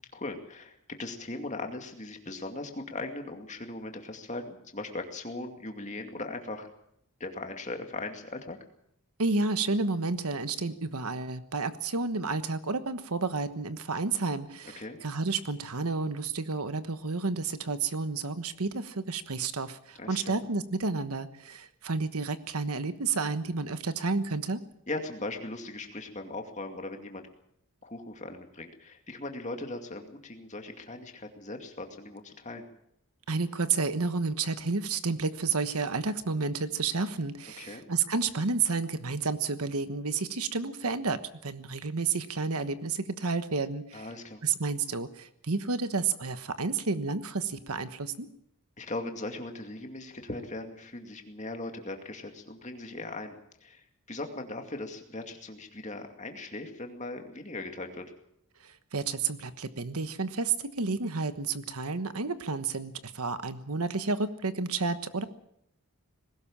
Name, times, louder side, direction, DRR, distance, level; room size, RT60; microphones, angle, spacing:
voice 1, 0.1-6.7 7.2-8.6 14.8-15.0 20.0-20.4 24.9-27.3 27.8-32.6 37.6-37.8 43.9-44.4 48.8-58.1, left 2 dB, 30° left, 4 dB, 2.4 m, -39 dB
voice 2, 9.2-24.6 33.3-44.1 44.4-48.3 58.6-65.3, right 4 dB, 85° right, 11 dB, 1.3 m, -31 dB
20.0 x 17.5 x 7.3 m, 0.74 s
head